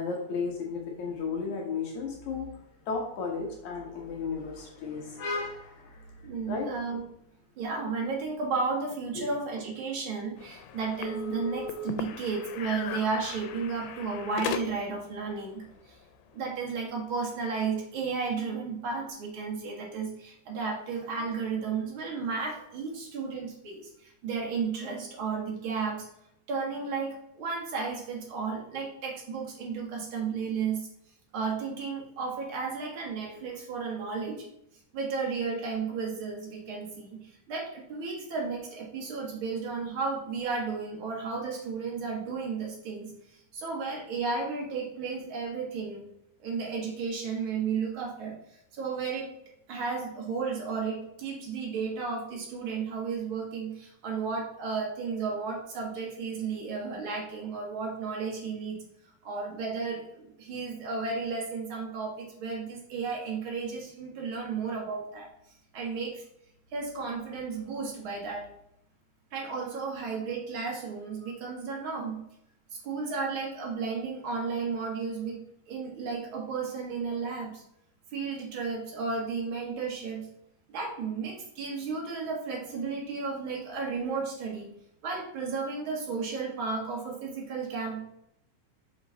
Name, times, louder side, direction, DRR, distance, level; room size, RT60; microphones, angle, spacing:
voice 1, 0.0-2.5 2.9-6.7 9.2-9.3, left 4 dB, 65° left, 0 dB, 2.1 m, -34 dB
voice 2, 6.2-7.0 7.6-15.6 16.3-26.1 26.5-30.9 31.3-34.4 34.9-46.1 46.4-48.3 48.7-49.3 49.7-58.8 59.2-65.3 65.7-66.2 66.7-68.5 69.3-72.2 72.8-77.6 78.1-80.3 80.7-84.7 85.0-88.0, right 5 dB, 50° right, -1 dB, 1.7 m, -33 dB
sound 1, 10.4-15.1, left 7 dB, 90° left, 2.4 m, -37 dB
5.9 x 5.0 x 3.9 m, 0.76 s
omnidirectional pair, 4.1 m